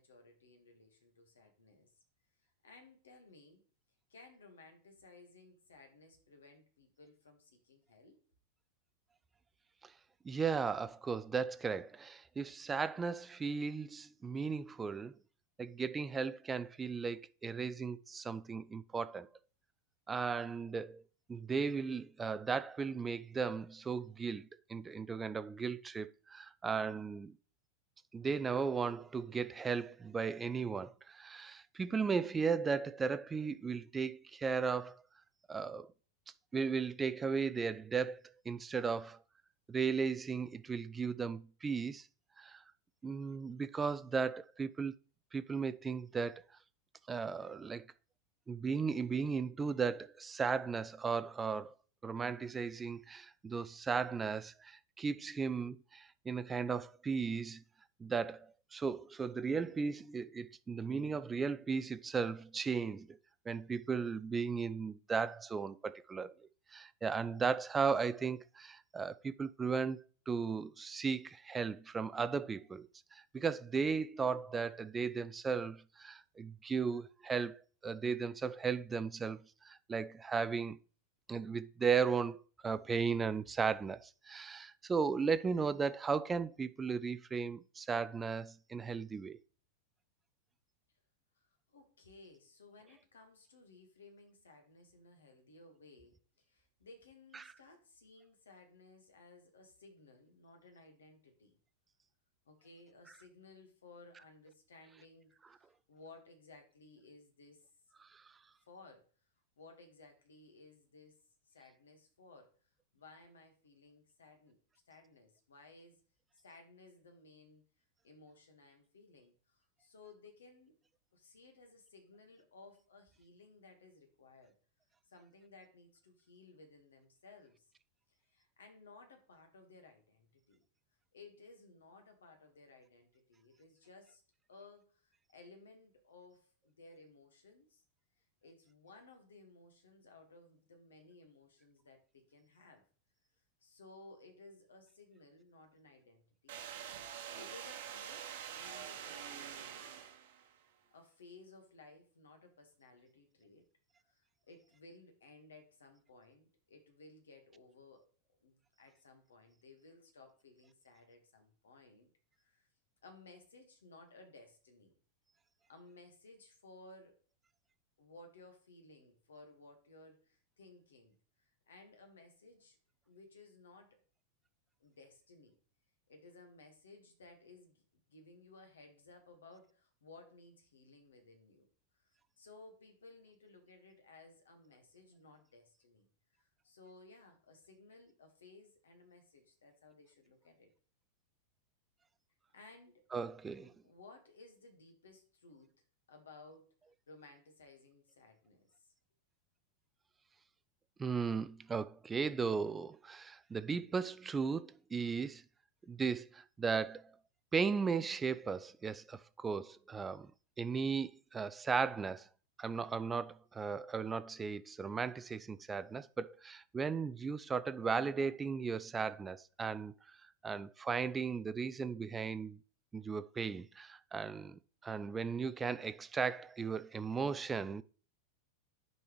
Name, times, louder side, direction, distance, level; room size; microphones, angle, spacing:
voice 1, 0.0-1.9 2.6-3.6 4.1-8.2 91.3-101.6 102.4-107.7 108.6-109.1 109.6-112.5 112.9-114.6 114.9-116.0 116.4-117.6 118.0-120.7 121.1-124.5 125.1-127.7 128.3-130.6 131.1-134.2 134.5-137.8 138.4-142.8 143.6-146.6 147.0-148.3 148.6-149.9 150.9-153.7 154.1-162.1 162.4-162.7 163.0-165.0 165.7-167.2 168.0-172.8 173.1-174.0 174.8-175.6 176.1-177.8 178.1-181.7 181.9-186.1 186.3-190.7 192.5-193.1 193.6-195.8 196.1-196.7 197.1-198.9, left 3 dB, 70° left, 1.6 m, -59 dB
voice 2, 10.2-15.1 15.6-19.3 20.1-21.0 21.3-27.3 28.1-35.0 35.5-35.9 36.5-39.2 39.7-42.1 42.4-42.6 43.0-44.9 45.3-46.4 47.1-47.8 48.5-51.7 52.0-57.6 58.0-63.2 63.5-66.3 66.7-80.8 81.3-89.4 97.3-97.5 108.1-108.2 193.1-193.7 201.0-205.4 205.9-207.0 207.5-210.3 210.6-212.3 212.6-219.9 220.4-222.6 222.9-227.8, right 5 dB, 15° right, 0.3 m, -36 dB
sound 1, 146.5-150.5, right 9 dB, 55° right, 1.1 m, -46 dB
9.8 x 5.4 x 3.2 m
figure-of-eight pair, 90°, 0 cm